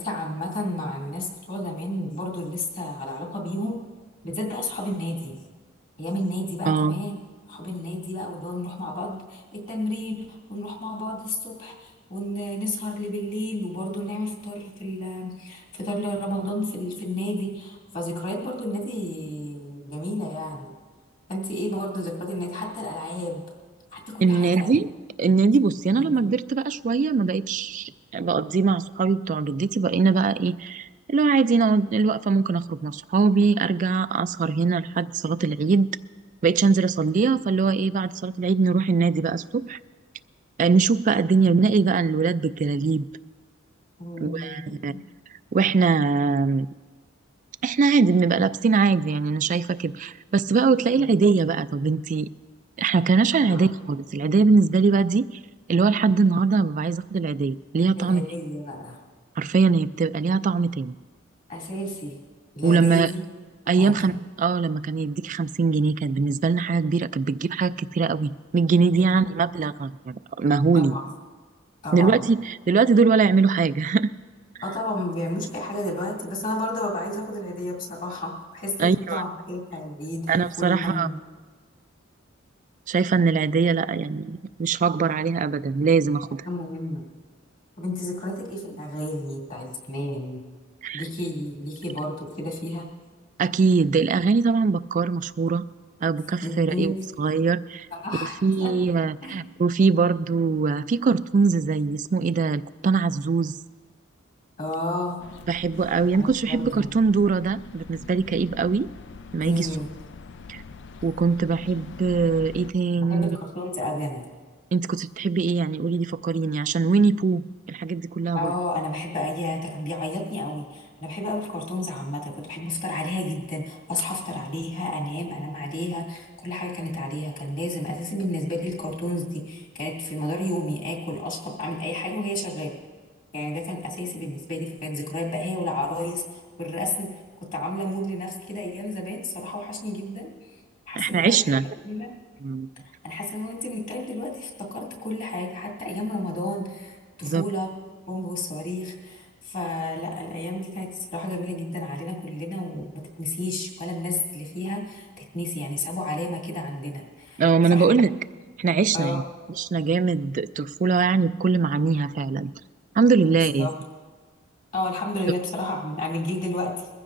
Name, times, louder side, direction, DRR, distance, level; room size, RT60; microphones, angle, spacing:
voice 1, 0.0-3.8 4.2-5.4 6.0-7.2 7.5-20.7 21.3-23.4 23.9-24.7 25.9-26.1 44.0-45.0 51.0-51.1 53.4-53.7 58.0-59.0 61.5-62.1 62.5-63.2 63.7-63.9 69.2-69.3 70.7-71.1 71.8-72.2 74.6-81.2 86.4-87.1 87.8-90.4 90.9-92.9 96.4-97.0 97.9-98.7 99.2-99.4 104.6-105.2 106.2-106.9 109.4-109.9 113.1-114.3 118.3-132.8 133.3-136.2 136.6-137.1 137.5-140.3 140.9-141.4 141.8-142.2 143.0-147.7 148.1-157.4 157.7-157.9 158.9-159.2 163.6-163.7 164.7-166.9, left 1 dB, 40° left, -2 dB, 2.5 m, -31 dB
voice 2, 6.7-7.0 24.2-24.9 25.2-35.9 36.4-39.8 40.6-43.1 44.2-44.9 45.5-46.7 47.6-52.3 52.8-55.3 55.7-58.2 59.4-60.9 62.6-63.1 63.7-71.0 71.9-74.1 78.8-79.2 80.3-81.1 82.9-86.3 90.8-91.0 93.4-95.6 96.0-96.9 97.2-97.9 98.2-103.5 105.5-108.9 109.3-109.7 110.5-110.6 111.0-113.3 114.7-118.5 140.9-141.7 142.4-142.7 147.2-147.4 157.4-158.1 158.6-159.2 159.6-162.5 163.0-163.7, right 4 dB, 40° right, 15 dB, 0.3 m, -22 dB
sound 1, 105.2-112.7, left 3 dB, 60° left, 0.5 m, -43 dB
22.0 x 15.0 x 2.6 m, 1.4 s
head